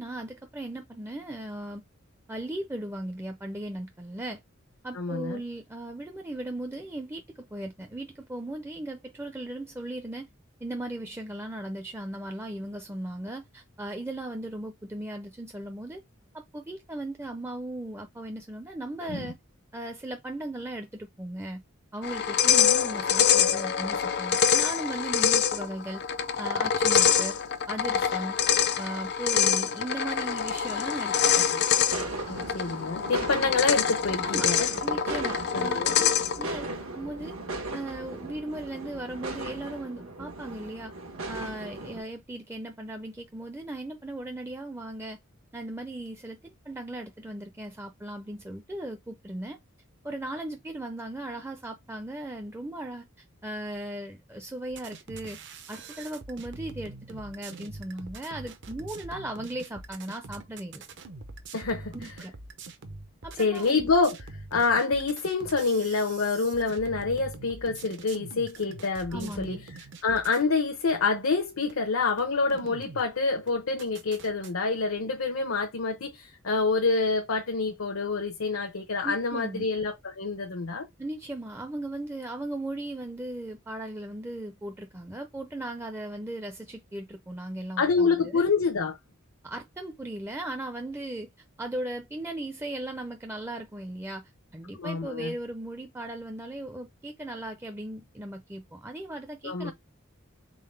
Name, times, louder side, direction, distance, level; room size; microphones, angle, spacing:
voice 1, 0.0-1.8 2.3-4.4 4.8-10.3 10.6-16.0 16.3-19.4 19.7-21.6 21.9-26.0 26.4-27.3 27.7-28.4 28.8-31.6 34.2-34.5 34.8-36.7 36.9-37.3 37.7-40.9 41.3-45.2 45.5-49.6 50.0-55.4 55.7-60.8 61.9-62.3 63.2-63.9 69.1-69.6 79.0-79.7 81.0-88.5 89.4-91.3 91.6-99.7, right 1 dB, 10° right, 0.4 m, -37 dB
voice 2, 4.9-5.4 19.0-19.3 32.3-34.7 35.5-36.0 61.5-62.0 63.3-64.2 64.5-69.6 70.0-80.9 87.8-88.9 94.7-95.3 99.4-99.7, left 4 dB, 80° left, 0.8 m, -27 dB
sound 1, 22.0-36.5, left 8 dB, 50° left, 0.5 m, -25 dB
Firecrackers - Spring Festival - Beijing China, 31.9-42.0, right 2 dB, 85° right, 1.2 m, -37 dB
sound 2, 54.7-70.5 70.9-71.0 71.7-71.8 72.2-73.1 73.5-74.5, right 3 dB, 55° right, 0.7 m, -44 dB
3.8 x 3.5 x 3.2 m
head